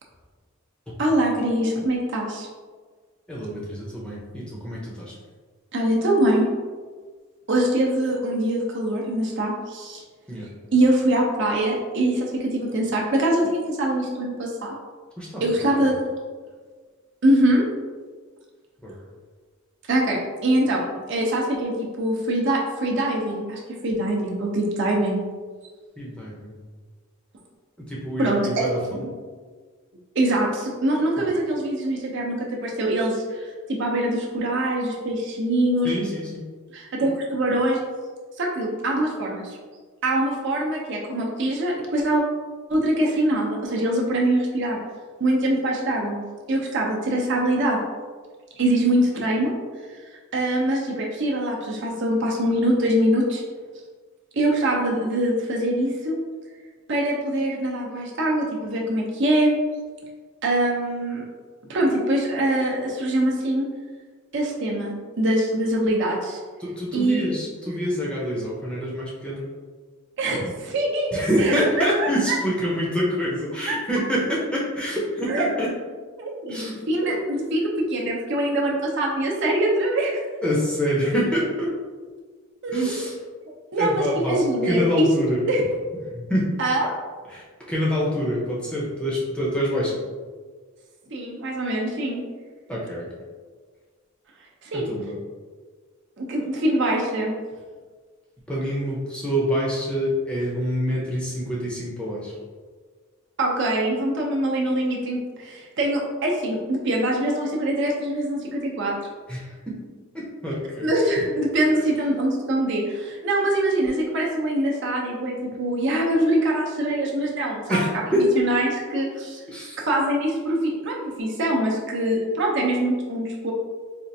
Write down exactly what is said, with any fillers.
Olá, Cris, como é que estás? Hello Beatriz, eu estou bem. E tu, como é que tu estás? Olha, estou bem. Hoje teve um dia de calor, ainda está, Yeah. e eu fui à praia e só fica tipo a pensar. Por acaso já tinha pensado nisto no ano passado. Foste à Eu praia? gostava. Uhum. Bora. Ok, e então, eh, sabes o que é que é tipo free, di- free diving? Acho que é free diving ou deep diving. Free diving. Tipo, ir, Pronto, ir bué da fundo? exato. Nu- Nunca vês aqueles vídeos no Instagram, nunca te apareceu eles tipo à beira dos corais, dos peixinhos, Sim, sim, sim. até com os tubarões. Só que há duas formas. Há uma forma que é com uma botija e depois há outra que é sem nada. Ou seja, eles aprendem a respirar muito tempo debaixo d'água. Eu gostava de ter essa habilidade. Exige muito treino, ah, mas tipo, é possível. Há pessoas que façam, passam um minuto, dois minutos. Eu gostava de, de- de fazer isso para poder nadar debaixo d'água, tipo, ver como é que é. Ahm, pronto, e depois ah, surgiu-me assim esse tema das, das habilidades. Tu, tu, tu E vias, tu vias agá dois ó quando eras mais pequena? sim, Isso explica muita coisa. define, define pequena, porque eu ainda o ano passado vi a série outra vez. A sério. Não, mas Epá, vá. imagina, Pequena da isto. altura. Ah, Pequena da altura, pode ser. Tu és, tu, tu és baixa. sim, mais ou menos, sim. Ok, ok. Sim, Então pronto. que define baixa. Para mim, uma pessoa baixa é de um metro e cinquenta e cinco para baixo. Ok, então estou mesmo ali no limite. Tenho, é assim, depende, às vezes são cinquenta e três, outras vezes são cinquenta e quatro. Ok. Mas depende do sítio onde onde estou a medir. Não, mas imagina, sei que parece bem engraçado e bem tipo, yeah, vamos brincar às sereias, mas não, sabes que há profissionais que, que fazem disso, profi... não é profissão, mas que, pronto, é mesmo um, um desporto.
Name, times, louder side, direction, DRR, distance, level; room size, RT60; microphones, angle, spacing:
voice 1, 1.0-2.5 5.7-6.5 7.5-10.0 10.7-14.8 15.4-16.0 17.2-17.6 19.9-20.8 21.1-25.2 28.2-28.7 30.1-33.5 33.8-35.9 36.7-37.8 38.4-39.6 40.0-42.2 42.7-44.8 45.2-46.2 46.5-47.8 48.6-49.5 50.3-53.4 54.4-56.2 56.9-59.5 60.4-61.2 61.7-63.7 64.3-66.4 66.9-67.3 70.2-72.4 73.7-73.8 75.3-75.5 76.2-80.2 82.6-83.0 83.7-85.1 85.5-85.6 86.6-86.9 91.1-92.2 94.6-94.9 96.2-97.3 103.4-108.9 110.8-117.8 118.4-119.4 119.9-123.5, right 1 dB, 55° right, -2 dB, 0.6 m, -23 dB
voice 2, 3.3-5.1 10.3-10.5 15.2-15.9 18.8-18.9 26.0-26.6 27.8-29.1 31.2-31.3 35.8-36.3 66.6-69.4 71.1-75.7 76.5-76.7 80.4-81.7 82.7-83.2 83.8-85.5 86.1-86.5 87.3-89.9 92.7-93.1 94.7-95.2 98.5-102.3 109.3-109.8 110.1-110.9 117.7-118.2 119.5-119.8, equal, 5° left, -5 dB, 0.6 m, -26 dB
4.3 x 2.4 x 2.6 m, 1.5 s
head